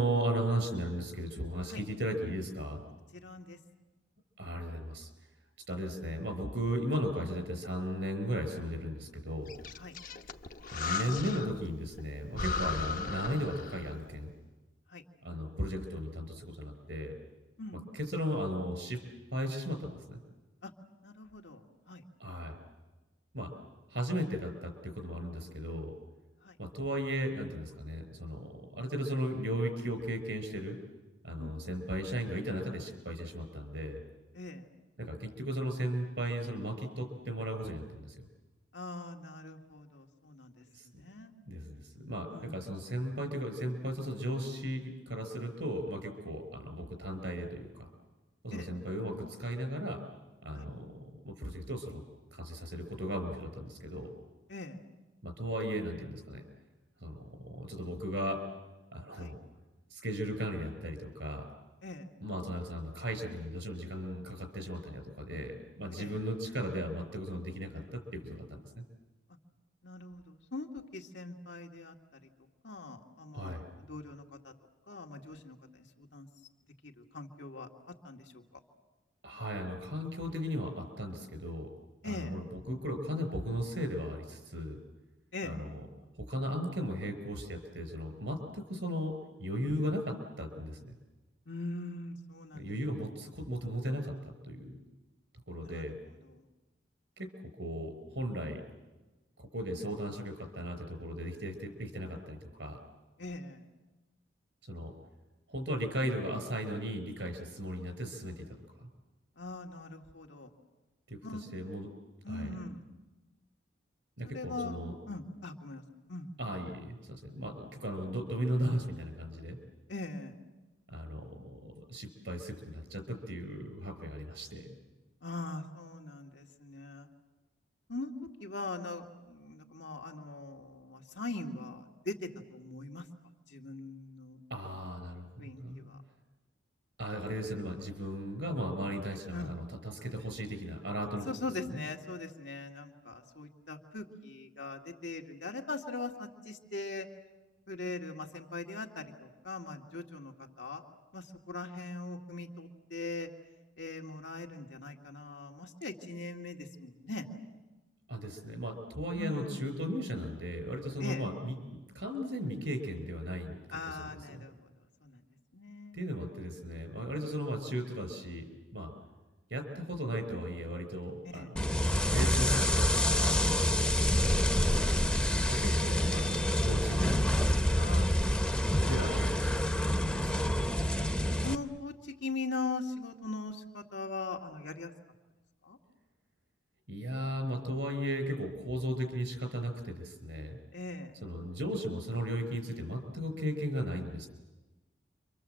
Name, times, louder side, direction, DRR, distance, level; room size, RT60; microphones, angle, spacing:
voice 1, 0.0-2.8 4.4-5.1 5.7-9.5 10.7-14.3 15.2-17.2 17.9-19.0 19.3-20.2 22.2-22.6 23.3-23.5 23.9-25.9 26.6-30.8 31.2-34.0 35.0-38.1 40.7-40.8 41.5-47.9 48.4-50.0 50.4-50.8 51.2-52.0 52.3-54.1 55.2-56.4 57.0-58.4 58.9-59.4 59.9-61.5 62.2-68.8 73.3-73.6 79.2-81.7 82.0-84.8 85.4-85.8 86.2-89.1 89.4-90.9 92.5-94.8 95.5-96.0 97.2-97.3 97.6-98.6 99.4-102.8 104.7-104.9 105.5-108.4 111.1-111.2 111.5-111.9 112.3-112.5 114.2-114.9 116.4-119.6 120.9-124.7 134.5-135.9 137.0-141.3 141.7-141.8 158.1-161.6 161.9-164.4 165.9-168.5 168.7-168.9 169.5-174.9 175.5-177.2 178.8-179.8 180.1-180.5 186.9-190.6 191.2-194.3, equal, 80° right, 7 dB, 4.9 m, -36 dB
voice 2, 3.1-3.6 9.8-9.9 12.7-12.8 14.9-15.0 17.6-17.8 20.6-20.7 21.0-22.0 26.4-26.6 31.4-31.6 34.3-34.7 38.7-40.6 41.0-41.3 42.3-42.6 48.5-48.7 50.5-50.6 54.5-54.8 59.2-59.3 61.8-62.1 66.0-66.1 69.8-71.9 72.6-73.6 73.9-74.5 74.9-76.3 76.8-78.4 82.0-82.3 85.3-85.6 91.5-92.7 95.6-95.8 96.2-96.4 103.2-103.6 109.4-110.5 111.2-111.4 112.2-112.8 114.3-114.8 115.1-115.8 116.1-116.3 119.9-120.4 125.2-127.1 127.9-128.1 128.4-133.0 133.5-134.4 135.4-136.0 139.3-139.5 141.3-147.1 147.7-150.8 151.1-153.3 153.8-157.3 159.1-159.7 161.0-161.3 163.7-164.7 165.0-165.2 165.5-166.0 166.4-166.7 171.2-171.5 174.5-175.2 177.7-178.1 178.8-179.1 181.4-184.9 185.6-185.8 190.7-191.2, left 3 dB, 85° left, 2 dB, 2.1 m, -41 dB
Breathing, 9.5-11.7 12.0-12.1 12.3-14.0, left 4 dB, 50° left, 0.9 m, -36 dB
sound 1, 171.6-181.6, equal, 5° left, 0.8 m, -27 dB
30.0 x 25.0 x 7.7 m, 1.1 s
head